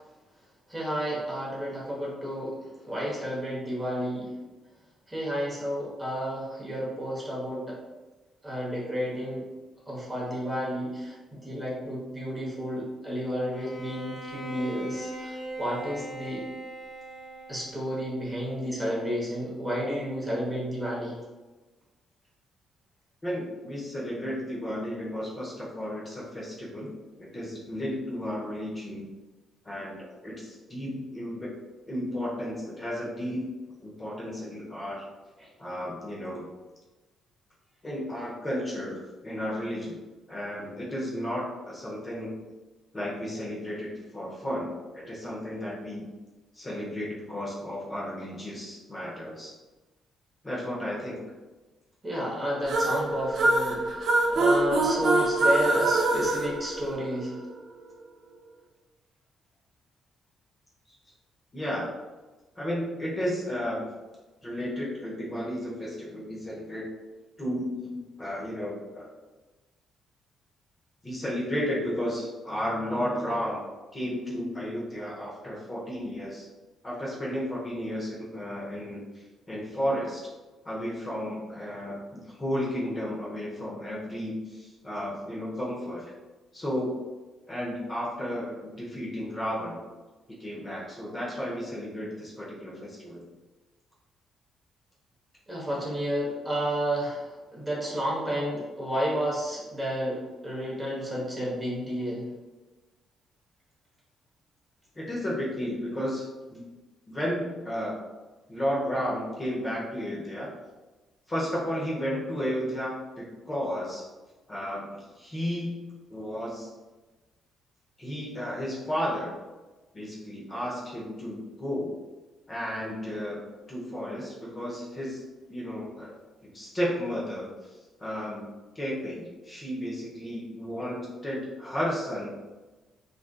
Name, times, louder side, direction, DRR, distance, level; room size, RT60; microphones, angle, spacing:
voice 1, 0.7-2.6 2.9-4.3 5.1-7.8 8.4-9.4 9.9-16.4 17.5-21.2 35.4-35.5 52.0-57.4 95.5-102.3, equal, 15° right, -5 dB, 0.8 m, -31 dB
Bowed string instrument, 13.5-17.9, right 1 dB, 10° left, 1.1 m, -40 dB
voice 2, 23.2-26.9 27.2-29.1 29.6-30.0 30.2-31.5 31.9-33.5 33.8-35.0 35.6-36.4 37.8-40.0 40.3-42.4 42.9-46.1 46.5-49.5 50.4-51.2 61.5-61.9 62.6-63.9 64.4-66.8 67.4-69.1 71.0-73.6 73.9-76.5 76.8-79.0 79.5-80.3 80.6-86.1 86.5-86.9 87.5-89.8 90.4-93.2 105.0-106.6 107.1-108.0 108.5-110.5 111.3-114.0 114.5-114.9 115.2-116.7 118.0-119.3 119.9-121.9 122.5-123.4 123.7-125.2 125.5-126.1 126.4-127.5 128.0-128.5 128.7-132.3, equal, 25° left, -5 dB, 0.7 m, -33 dB
sound 1, 52.7-57.4, right 2 dB, 65° right, 0.4 m, -24 dB
2.5 x 2.3 x 2.2 m, 1.2 s
cardioid pair, 90°, 0 cm